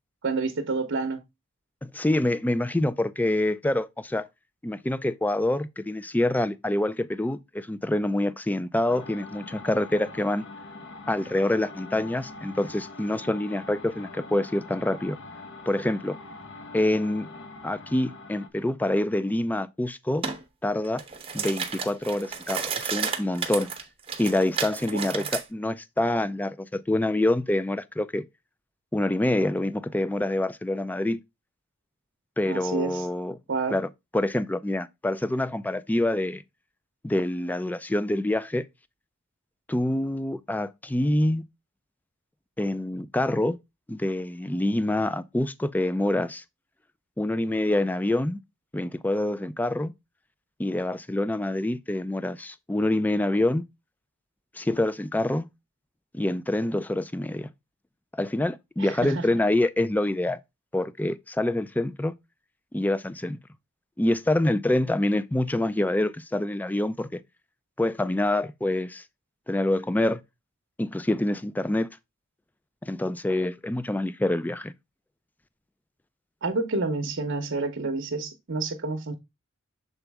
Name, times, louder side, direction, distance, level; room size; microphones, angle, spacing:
voice 1, 0.2-1.2 24.9-25.3 32.5-33.1 33.5-33.8 58.8-59.3 76.4-79.1, right 3 dB, 60° right, 0.8 m, -29 dB
voice 2, 1.8-4.3 4.6-10.4 11.1-15.2 15.7-16.2 16.7-17.3 17.6-20.3 20.6-21.0 21.3-23.7 24.2-28.2 28.9-31.2 32.4-33.4 33.7-33.9 34.1-36.4 37.0-38.6 39.7-41.4 42.6-43.6 43.9-46.4 47.2-48.4 48.7-49.9 50.6-53.6 54.6-55.5 56.1-57.5 58.1-60.4 60.7-62.1 62.7-63.4 64.0-67.2 67.8-69.0 69.5-70.2 70.8-71.9 72.8-74.7, left 1 dB, 10° left, 0.3 m, -26 dB
sound 1, 8.9-18.5, left 3 dB, 60° left, 1.1 m, -43 dB
sound 2, 20.2-20.4 20.8-25.4, right 6 dB, 30° right, 0.9 m, -32 dB
6.9 x 4.0 x 3.4 m
head